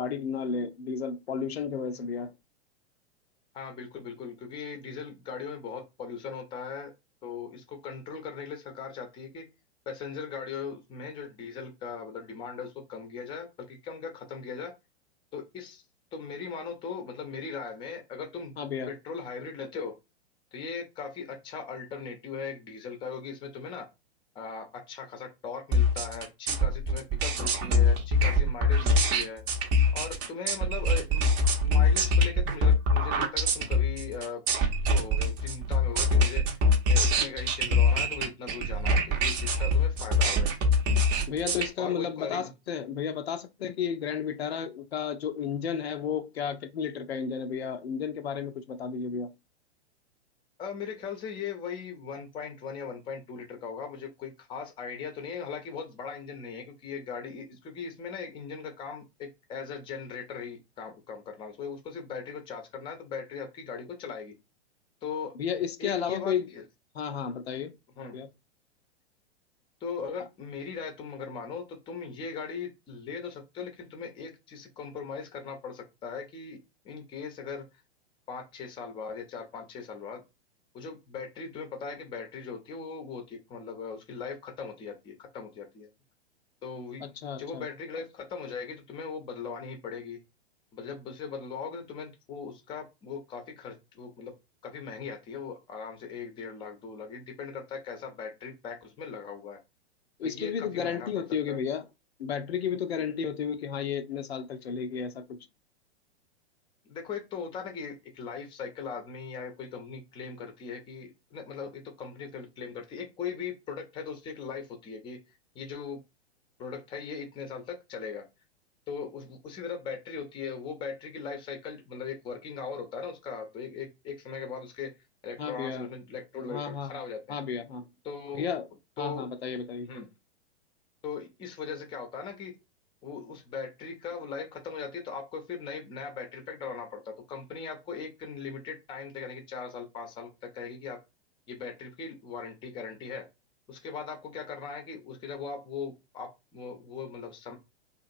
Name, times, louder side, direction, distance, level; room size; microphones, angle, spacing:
voice 1, 0.0-2.3 18.6-18.9 41.3-49.3 65.4-66.5 66.9-67.7 68.1-68.3 87.0-87.7 100.2-101.9 102.2-105.5 125.4-125.9 126.5-127.0 127.3-127.9 128.3-128.7 129.0-129.9, left 7 dB, 70° left, 0.5 m, -32 dB
voice 2, 3.5-6.9 7.2-9.4 9.9-14.7 15.3-15.8 16.1-18.5 18.9-19.9 20.5-23.9 24.3-29.4 29.9-31.3 31.6-34.4 34.9-36.6 36.8-40.7 41.8-42.5 50.6-64.3 65.0-65.3 65.8-66.6 68.0-68.2 69.8-76.6 76.8-77.6 78.3-80.2 80.7-85.9 86.6-87.1 87.4-90.2 90.7-94.3 94.6-99.6 100.2-101.6 106.9-115.2 115.5-116.0 116.6-118.2 118.9-124.9 125.2-127.4 128.0-128.5 129.0-129.3 129.8-130.1 131.0-132.5 133.0-141.0 141.5-143.3 143.7-147.6, left 5 dB, 15° left, 0.6 m, -39 dB
sound 1, 25.7-41.7, left 2 dB, 30° right, 0.6 m, -24 dB
2.8 x 2.4 x 2.5 m
figure-of-eight pair, 105°, 33 cm